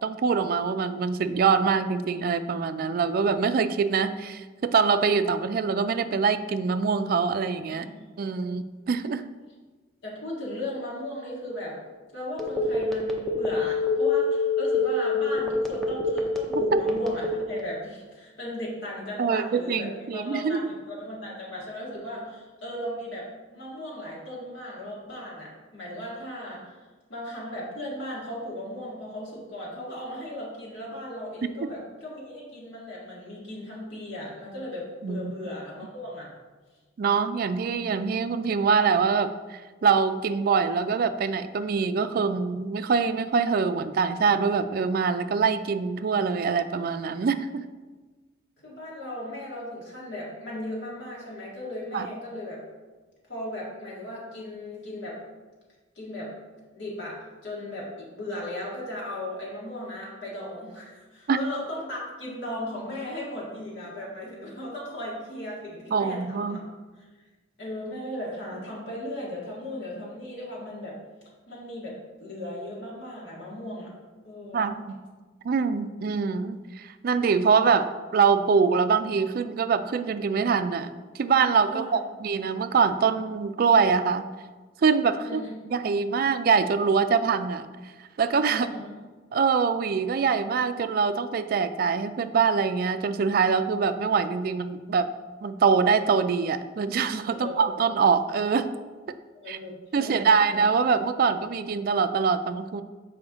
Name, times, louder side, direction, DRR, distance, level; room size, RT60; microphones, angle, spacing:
voice 1, 0.0-7.9 8.2-9.2 16.7-16.8 19.2-20.7 35.0-35.3 37.0-47.6 51.9-52.1 61.3-61.4 65.9-66.6 74.5-75.0 75.4-84.3 84.8-85.4 85.7-87.6 88.2-88.7 89.3-95.1 95.4-98.7 99.5-99.6 99.9-102.8, right 5 dB, 50° right, 11 dB, 0.3 m, -24 dB
voice 2, 7.7-8.6 10.0-11.7 12.1-26.7 27.1-36.3 48.6-52.6 53.3-55.2 56.0-56.3 56.7-66.6 67.6-70.9 71.5-73.9 74.2-74.7 81.7-82.0 85.2-85.5 88.5-88.9 97.3-97.7 99.3-100.6, left 1 dB, 65° left, -5 dB, 2.0 m, -37 dB
Telephone, 12.4-17.6, left 3 dB, ahead, 0.6 m, -25 dB
6.4 x 4.9 x 3.6 m, 1.3 s
head